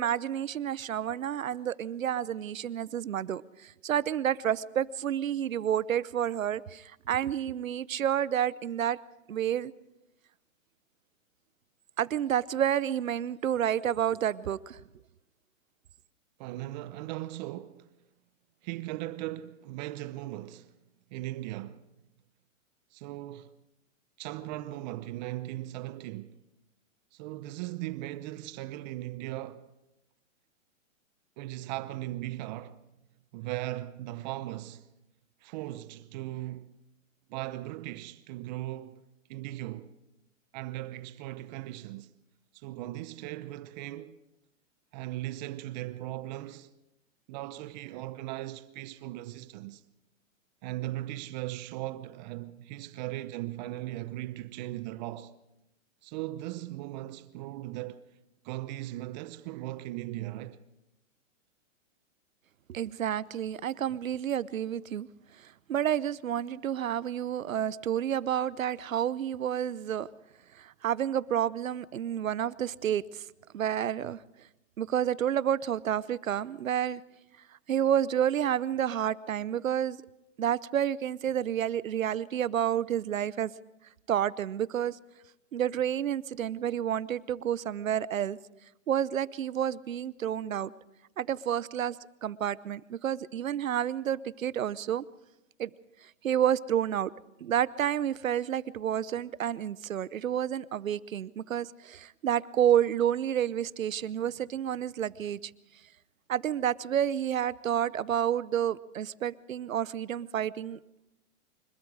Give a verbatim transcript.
imagination as Shravana and the India as a nation as his mother. So I think that respectfully he devoted for her, and he made sure that in that way, I think that's where he meant to write about that book. And, and and also, he conducted major movements in India. So, Champran movement in nineteen seventeen. So, this is the major struggle in India which has happened in Bihar, where the farmers forced to by the British to grow indigo under exploitative conditions. So Gandhi stayed with him and listened to their problems, and also he organized peaceful resistance. And the British were shocked at his courage and finally agreed to change the laws. So these movements proved that Gandhi's methods could work in India, right? Exactly, I completely agree with you. But I just wanted to have you a story about that how he was uh, having a problem in one of the states where, uh, because I told about South Africa, where he was really having the hard time because that's where you can say the reali- reality about his life has taught him, because the train incident where he wanted to go somewhere else was like he was being thrown out at a first class compartment, because even having the ticket also, it he was thrown out. That time he felt like it wasn't an insult, it was an awakening, because that cold lonely railway station he was sitting on his luggage. I think that's where he had thought about the respecting or freedom fighting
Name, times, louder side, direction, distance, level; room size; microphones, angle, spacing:
voice 1, 0.0-9.0 9.3-9.7 12.0-14.8 62.7-65.1 65.4-70.1 70.5-73.2 73.5-74.2 74.8-77.0 77.7-80.0 80.4-83.5 84.1-85.0 85.5-88.4 88.9-90.7 91.2-95.0 95.6-95.7 96.0-97.1 97.4-105.5 106.3-110.8, right 10 dB, 80° right, 0.9 m, -30 dB
voice 2, 16.4-18.0 18.6-20.8 21.1-21.8 22.9-23.6 24.2-26.4 27.1-29.7 31.4-32.8 33.3-34.9 35.4-36.8 37.3-39.9 40.5-42.1 42.5-44.2 44.9-46.7 47.3-49.8 50.6-55.3 56.0-58.1 58.4-60.6 73.5-73.6 74.0-74.1, right 16 dB, 35° right, 0.8 m, -38 dB
25.5 x 21.0 x 4.9 m
hypercardioid pair, 130°, 39 cm